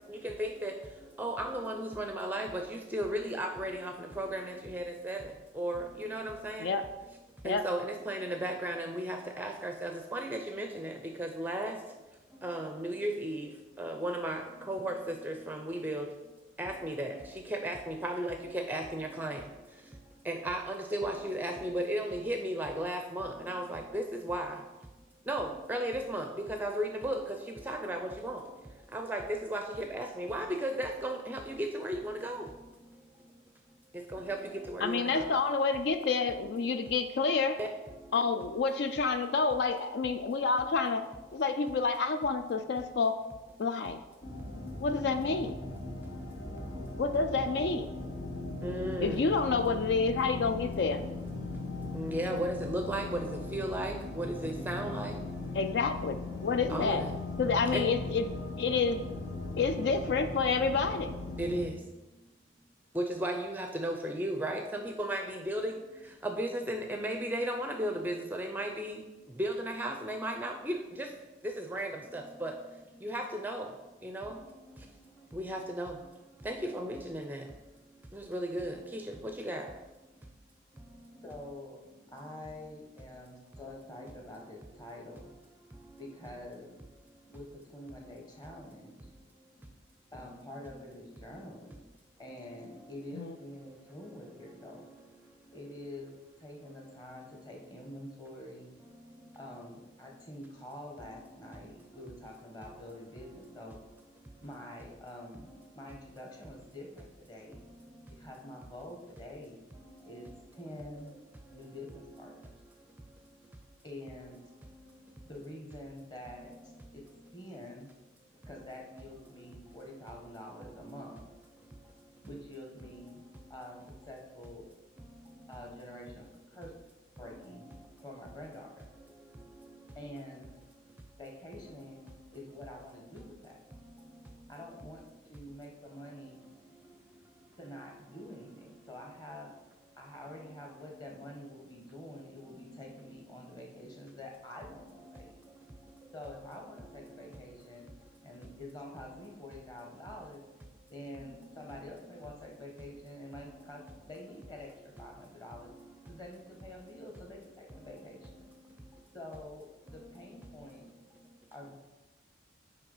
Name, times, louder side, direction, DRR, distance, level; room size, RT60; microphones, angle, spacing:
voice 1, 0.1-0.7 1.2-5.2 5.6-6.7 7.4-11.7 12.4-13.5 13.8-16.1 16.6-17.1 17.5-19.4 20.3-24.6 25.3-27.2 27.7-28.4 28.9-32.4 34.1-35.3 37.6-37.7 48.6-49.3 51.9-53.2 53.5-55.1 56.7-57.1 57.7-57.8 61.4-61.7 62.9-65.8 66.2-69.0 69.4-71.1 71.6-72.5 73.0-73.7 74.0-74.3 75.3-75.9 76.4-77.4 78.1-79.6, right 1 dB, 10° right, 4 dB, 0.4 m, -35 dB
voice 2, 34.8-37.6 38.1-41.1 41.3-43.2 43.6-44.0 44.8-45.6 47.0-47.9 49.0-51.0 55.5-56.2 56.4-57.0 57.4-58.3 58.6-59.0 59.6-61.1 93.1-93.4, left 4 dB, 65° left, 9 dB, 0.4 m, -29 dB
sound 1, 44.2-61.7, left 2 dB, 85° left, 2.2 m, -39 dB
voice 3, 81.2-81.8 82.1-85.3 86.0-86.7 87.2-89.1 90.1-91.8 92.2-94.9 95.5-98.7 99.3-103.8 104.4-105.5 105.7-107.6 108.2-109.6 110.0-110.3 110.6-111.1 111.5-112.3 113.8-114.4 115.2-116.5 116.9-117.9 118.4-121.2 122.2-123.2 123.5-123.8 124.0-124.7 125.5-126.7 127.2-127.6 128.0-128.8 129.9-130.5 131.2-132.0 132.3-133.6 134.5-136.4 137.6-139.6 140.0-145.3 146.1-147.8 148.2-150.4 150.9-155.7 156.1-158.4 159.1-160.9 161.5-161.8, left 1 dB, 20° left, 0 dB, 1.3 m, -47 dB
9.2 x 3.2 x 5.5 m, 1.1 s
head